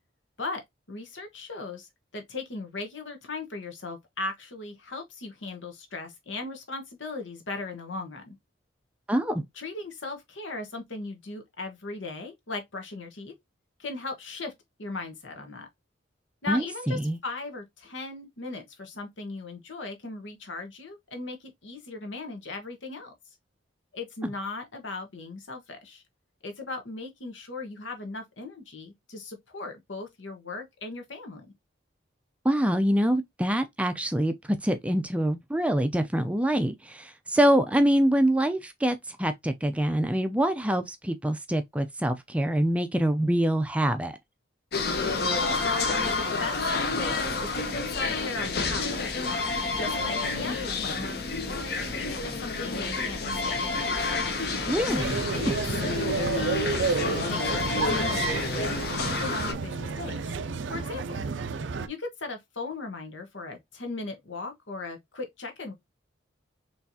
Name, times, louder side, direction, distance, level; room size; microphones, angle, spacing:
voice 1, 0.9-8.3 9.5-13.3 13.8-14.5 14.8-15.7 16.4-23.1 23.9-26.0 26.4-31.5 45.6-46.6 46.9-49.1 49.8-51.1 51.8-53.2 53.4-53.6 54.8-55.5 55.8-60.2 60.7-61.2 61.9-65.7, left 3 dB, 85° left, 1.3 m, -37 dB
voice 2, 9.1-9.4 16.5-17.2 32.4-34.3 34.6-44.1 54.7-55.0, right 1 dB, 5° right, 0.4 m, -25 dB
sound 1, 44.7-59.5, left 3 dB, 55° left, 0.9 m, -29 dB
sound 2, 55.0-61.9, right 5 dB, 80° right, 0.5 m, -31 dB
4.4 x 3.2 x 2.7 m
head